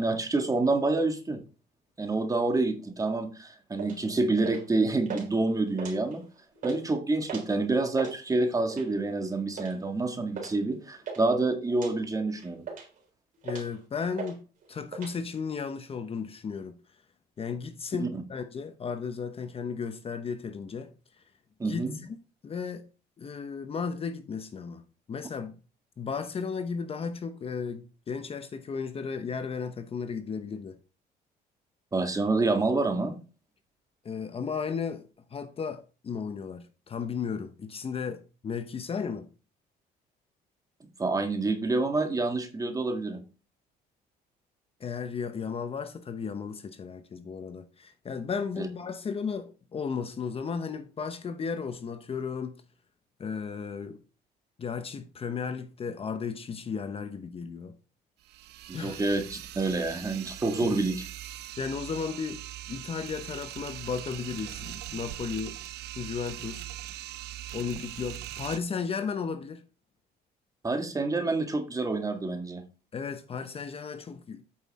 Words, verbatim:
Açıkçası ondan bayağı üstün. Yani o daha oraya gitti. Tamam hani kimse bilerek de doğmuyor dünyaya ama bence çok genç gitti. Hani biraz daha Türkiye'de kalsaydı en azından bir senede. Ondan sonra gitseydi daha da iyi olabileceğini düşünüyorum. Ee, ben takım seçiminin yanlış olduğunu düşünüyorum. Yani Hı gitsin hı. bence. Arda zaten kendini gösterdi yeterince. Hı hı. Gitsin ve e, Madrid'e gitmesin ama. Mesela Barcelona gibi daha çok e, genç yaştaki oyunculara yer veren takımlara gidilebilirdi. Barcelona'da Yamal var ama. E, ama aynı hatta mı oynuyorlar? Tam bilmiyorum. İkisinde mevkisi aynı mı? Aynı değil biliyorum ama yanlış biliyor da olabilirim. Eğer Ya- Yamal varsa tabii Yamal'ı seçer herkes bu arada. Yani ben bu E, Barcelona olmasın o zaman hani başka bir yer olsun atıyorum. Ee, gerçi Premier Lig'de Arda hiç hiç iyi yerler gibi geliyor. Yok evet öyle ya. Yani çok zor bir lig. Yani o zaman bir İtalya tarafına bakabiliriz. Napoli, Juventus, Olimpik Lyon. Paris Saint-Germain olabilir. Paris Saint-Germain de çok güzel oynardı bence. Evet, Paris Saint-Germain çok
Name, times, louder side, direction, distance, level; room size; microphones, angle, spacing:
voice 1, 0.0-1.4 2.0-6.2 6.6-12.6 18.0-18.1 21.6-22.0 31.9-33.2 41.0-43.2 48.6-48.7 58.7-61.1 70.6-72.6, right 3 dB, 20° right, 1.8 m, -27 dB
sound 1, 3.8-4.0 4.4-4.7 5.1-5.3 5.7-6.3 6.6-6.8 7.3-7.5 7.8-8.2 8.7-9.0 9.6-9.8 10.4-10.5 10.8-11.2 11.7-11.9 12.4-13.0 13.4-13.8 14.2-14.4 14.6-15.1, right 5 dB, 50° right, 3.6 m, -38 dB
voice 2, 13.4-16.8 17.4-20.9 21.7-22.2 22.4-22.9 23.2-25.6 26.0-30.8 34.0-39.3 44.8-52.6 53.2-54.0 54.6-57.7 58.7-59.0 60.6-60.8 61.6-65.6 65.9-66.7 67.5-69.6 72.9-74.4, left 6 dB, 35° left, 0.9 m, -35 dB
sound 2, 58.2-68.6, right 14 dB, 80° right, 0.7 m, -41 dB
8.8 x 6.0 x 4.2 m
cardioid pair, 110°, 17 cm